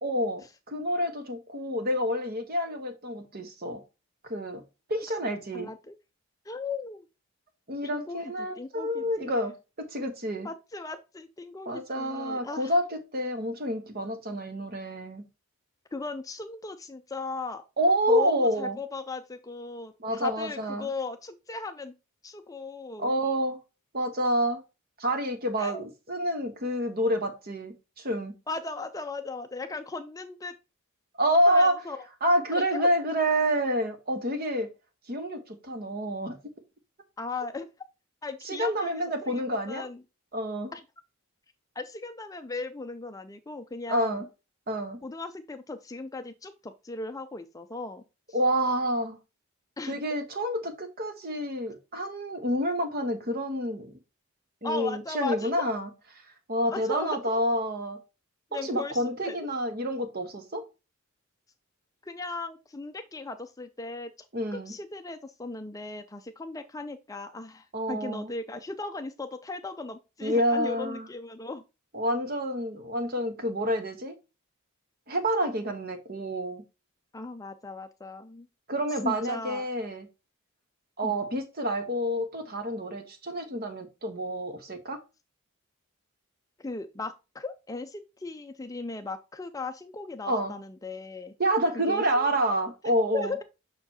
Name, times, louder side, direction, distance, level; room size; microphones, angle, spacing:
voice 1, 0.0-3.8 4.2-4.6 4.9-5.7 7.7-10.5 11.6-15.2 17.8-18.8 20.0-20.9 23.0-23.6 23.9-24.6 25.0-28.3 31.2-31.8 32.2-34.7 35.1-36.4 38.5-39.9 40.3-40.7 43.9-44.3 44.7-45.0 48.3-49.2 49.9-53.9 54.6-55.9 56.5-58.0 58.5-60.6 64.3-64.7 67.7-68.3 70.2-71.1 71.9-74.2 75.1-76.6 78.7-80.1 81.0-85.0 90.3-90.5 91.4-93.3, equal, 45° right, 1.3 m, -28 dB
voice 2, 5.5-5.9 6.5-7.1 7.8-9.3 10.4-12.7 15.9-17.6 18.1-21.9 22.2-23.1 25.6-25.8 28.5-30.5 31.5-32.0 32.5-32.9 37.2-37.7 38.2-40.0 40.7-40.8 41.8-44.3 45.0-48.0 48.3-48.4 49.8-50.0 54.6-55.5 56.7-57.2 58.5-59.4 62.0-64.1 64.5-71.6 77.1-78.5 78.9-79.7 81.0-81.1 86.6-91.3 91.9-92.3 93.1-93.4, left 3 dB, 15° left, 0.4 m, -37 dB
6.8 x 5.8 x 2.9 m
head